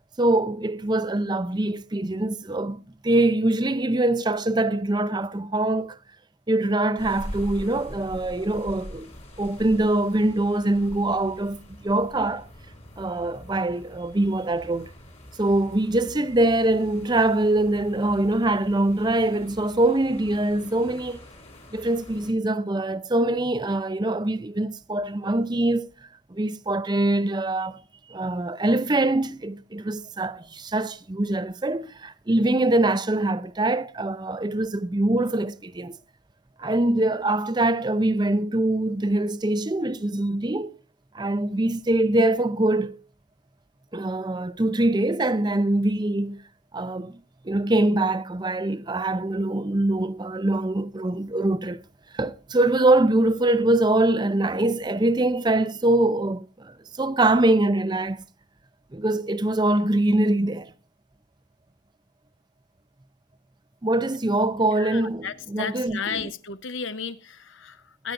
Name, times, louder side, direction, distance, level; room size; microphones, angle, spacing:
voice 1, 0.2-6.0 6.5-9.1 9.4-12.5 13.0-14.9 15.4-21.2 21.7-25.9 26.3-27.8 28.1-36.0 36.6-40.7 41.1-43.0 43.9-46.4 46.7-47.2 47.4-51.8 52.1-58.2 58.9-60.7 63.8-66.2, right 2 dB, 20° right, 0.6 m, -23 dB
sound 1, 7.0-22.3, equal, 30° left, 2.5 m, -44 dB
voice 2, 64.8-68.1, left 5 dB, 80° left, 0.9 m, -34 dB
20.5 x 10.5 x 2.6 m
head